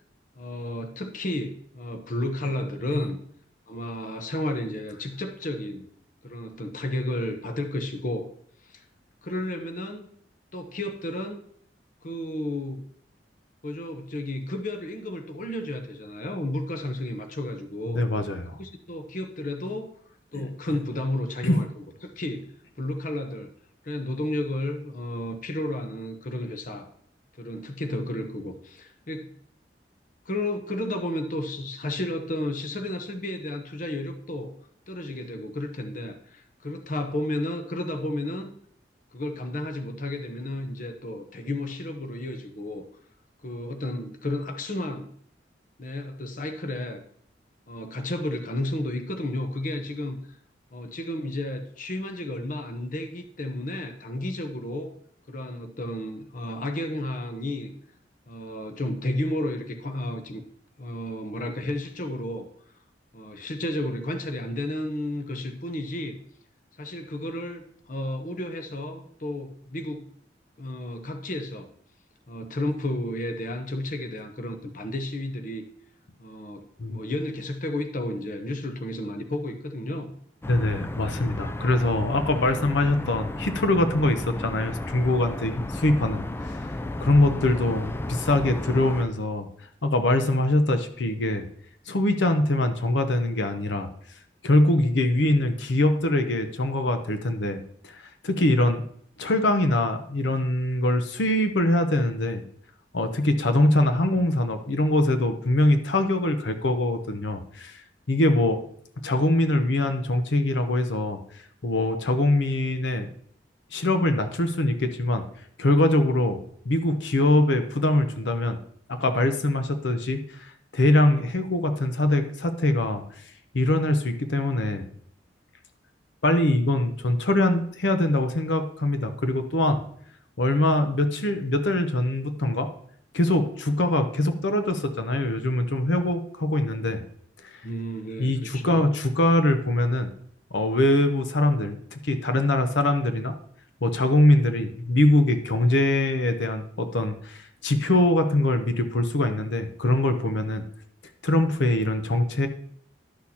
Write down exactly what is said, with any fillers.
어, 특히 어, 블루 칼라들은 아마 생활에 이제 직접적인 그런 어떤 타격을 받을 것이고, 그러려면은 또 기업들은 그 뭐죠 저기 급여를 임금을 또 올려줘야 되잖아요. 물가 상승에 네, 맞춰가지고. 맞아요. 그것이 또 기업들에도 또 큰 부담으로 작용할 거고, 특히 블루 칼라들의 노동력을 어, 필요로 하는 그런 회사들은 특히 더 그럴 거고. 예, 그러, 그러다 보면 또 사실 어떤 시설이나 설비에 대한 투자 여력도 떨어지게 되고 그럴 텐데, 그렇다 보면은 그러다 보면은 그걸 감당하지 못하게 되면은 이제 또 대규모 실업으로 이어지고, 그 어떤 그런 악순환의 어떤 사이클에 어, 갇혀버릴 가능성도 있거든요. 그게 지금 어, 지금 이제 취임한 지가 얼마 안 되기 때문에 단기적으로 그러한 어떤 어, 악영향이 어, 좀 대규모로 이렇게 어, 지금 어, 뭐랄까 현실적으로 어, 실제적으로 관찰이 안 되는 것일 뿐이지, 사실 그거를 어, 우려해서 또 미국 어, 각지에서 어, 트럼프에 대한 정책에 대한 그런 어떤 반대 시위들이 어, 뭐 연일 계속되고 있다고 이제 뉴스를 통해서 많이 보고 있거든요. 네네, 맞습니다. 그래서 아까 말씀하셨던 히토류 같은 거 있었잖아요. 중국한테 수입하는 그런 것들도 비싸게 들어오면서 아까 말씀하셨다시피 이게 소비자한테만 전가되는 게 아니라 결국 이게 위에 있는 기업들에게 전가가 될 텐데, 특히 이런 철강이나 이런 걸 수입을 해야 되는데 어, 특히 자동차나 항공산업 이런 것에도 분명히 타격을 갈 거거든요. 이게 뭐 자국민을 위한 정책이라고 해서 뭐 자국민의 실업을 낮출 수는 있겠지만 결과적으로 미국 기업에 부담을 준다면 아까 말씀하셨듯이 대량 해고 같은 사태, 사태가 일어날 수 있기 때문에 빨리 이건 전 처리해야 된다고 생각합니다. 그리고 또한 얼마 며칠 몇 달 전부턴가 계속 주가가 계속 떨어졌었잖아요. 요즘은 좀 회복하고 있는데 음, 네, 이 그렇죠. 주가 주가를 보면은 어, 외부 사람들, 특히 다른 나라 사람들이나 뭐 자국민들이 미국의 경제에 대한 어떤 지표 같은 걸 미리 볼 수가 있는데, 그런 걸 보면은 트럼프의 이런 정책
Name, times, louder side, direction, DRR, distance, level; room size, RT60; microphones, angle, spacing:
voice 1, 0.4-3.2 3.7-5.9 6.2-8.3 8.6-8.8 9.2-10.1 10.5-11.4 12.0-12.8 13.6-18.0 18.6-19.9 20.3-21.7 22.0-22.4 22.8-23.5 23.8-26.9 27.4-29.3 30.3-34.5 34.9-38.5 39.1-42.8 43.4-45.1 45.8-47.0 47.7-50.2 50.7-54.9 55.3-57.7 58.3-60.4 60.8-62.5 63.1-66.2 66.8-70.1 70.6-71.7 72.3-75.6 76.2-80.1 137.6-138.8, left 1 dB, 45° left, 6 dB, 0.8 m, -32 dB
voice 2, 17.9-18.6 20.3-20.5 21.4-21.6 76.8-77.0 80.5-86.6 87.0-89.5 89.8-91.5 91.9-93.9 94.4-98.8 99.2-102.4 102.9-107.8 108.1-108.6 109.0-111.2 111.6-113.1 113.7-115.2 115.6-116.4 116.6-118.6 118.9-123.2 123.5-124.9 126.2-129.8 130.4-132.7 133.1-137.0 137.4-137.5 138.2-140.1 140.5-143.3 143.8-150.6 151.2-152.5, left 1 dB, 90° left, 8 dB, 0.8 m, -23 dB
sound 1, 80.4-89.0, left 1 dB, 15° left, 0.3 m, -34 dB
11.5 x 6.3 x 2.8 m, 0.64 s
head